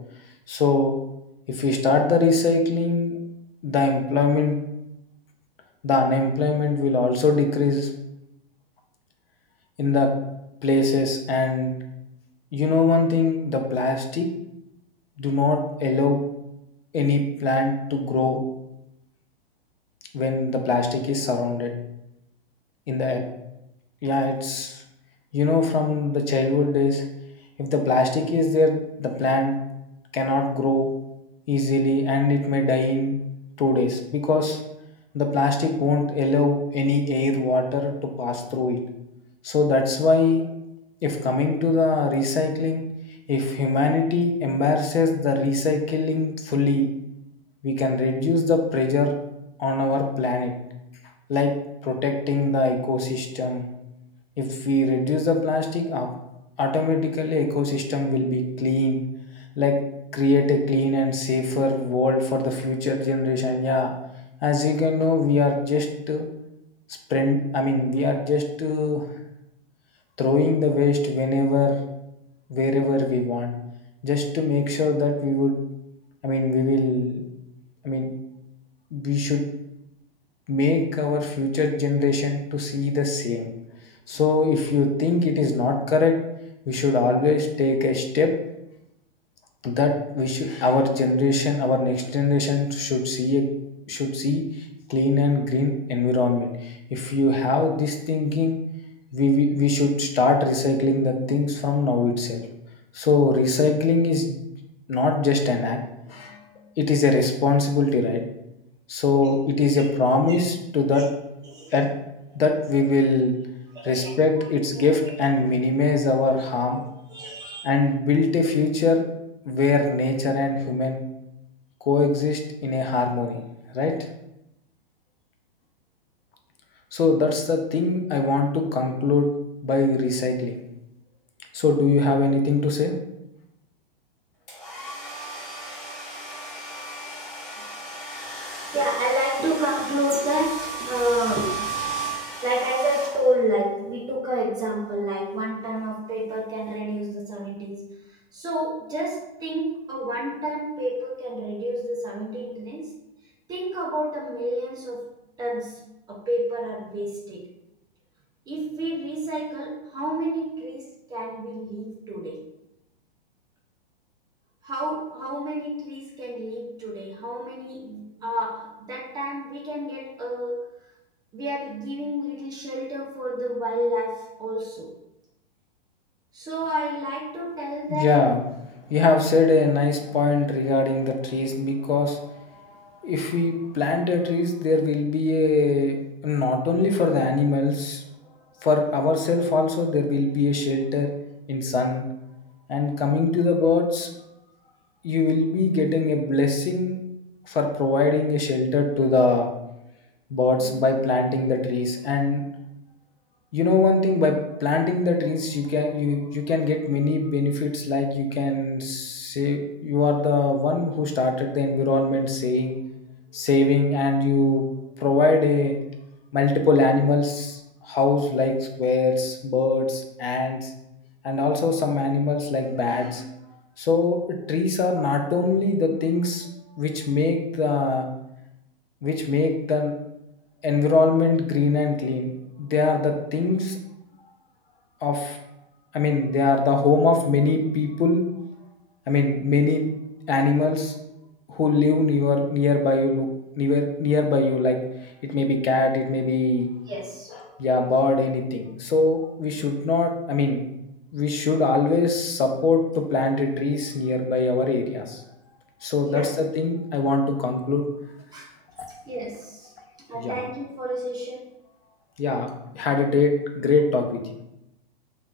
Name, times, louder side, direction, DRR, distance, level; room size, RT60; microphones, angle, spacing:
voice 1, 0.5-1.0 1.5-3.1 3.6-4.6 5.8-7.9 9.8-10.1 10.6-11.7 12.5-14.3 15.2-16.2 16.9-18.4 20.1-21.7 22.9-23.2 24.0-24.8 25.3-27.0 27.6-29.6 30.1-30.9 31.5-33.2 33.6-34.6 35.1-38.8 39.4-40.4 41.0-42.8 43.3-46.9 47.6-49.1 49.6-50.5 51.3-51.5 51.8-53.7 54.4-56.1 56.6-59.0 59.6-59.8 60.1-63.9 64.4-66.2 67.1-69.1 70.2-71.8 72.5-73.5 74.0-75.6 76.2-77.2 77.8-78.1 78.9-79.5 80.5-83.5 84.1-86.1 86.7-88.3 89.6-93.5 93.9-98.6 99.1-102.4 102.9-104.4 104.9-105.8 106.1-106.4 106.8-108.2 108.9-111.0 111.7-111.9 112.3-113.3 113.8-116.8 117.6-119.0 119.5-121.0 121.8-123.4 123.7-123.9 126.9-129.3 129.6-130.6 131.5-132.9 177.9-178.4 178.9-188.0 188.6-191.1 191.5-192.1 192.7-194.1 195.0-197.0 197.5-199.5 200.3-202.5 203.5-212.8 213.3-214.6 215.0-215.8 216.3-220.7 221.2-223.3 223.8-226.5 226.8-228.1 229.0-229.9 230.6-232.3 232.6-233.8 235.0-235.4 235.9-238.2 239.1-239.8 240.3-240.9 241.5-243.3 243.6-244.8 245.0-246.7 247.6-250.6 251.1-255.2 255.8-257.8 260.1-260.3 262.2-264.2, left 3 dB, 75° left, 4 dB, 0.6 m, -22 dB
voice 2, 113.7-114.2 114.7-115.5 117.1-117.7 138.7-141.6 142.4-153.0 153.5-155.1 155.4-155.8 156.1-157.5 158.5-162.4 164.6-170.8 171.3-174.9 176.3-178.1 200.6-200.8 246.9-247.3 249.5-249.7 256.0-256.3 258.3-258.5 259.1-259.7 260.1-261.5, right 1 dB, 15° right, -3 dB, 0.4 m, -29 dB
sound 1, 134.5-143.6, right 3 dB, 25° left, 1.4 m, -34 dB
3.4 x 2.4 x 2.3 m, 0.87 s
hypercardioid pair, 115°, 30 cm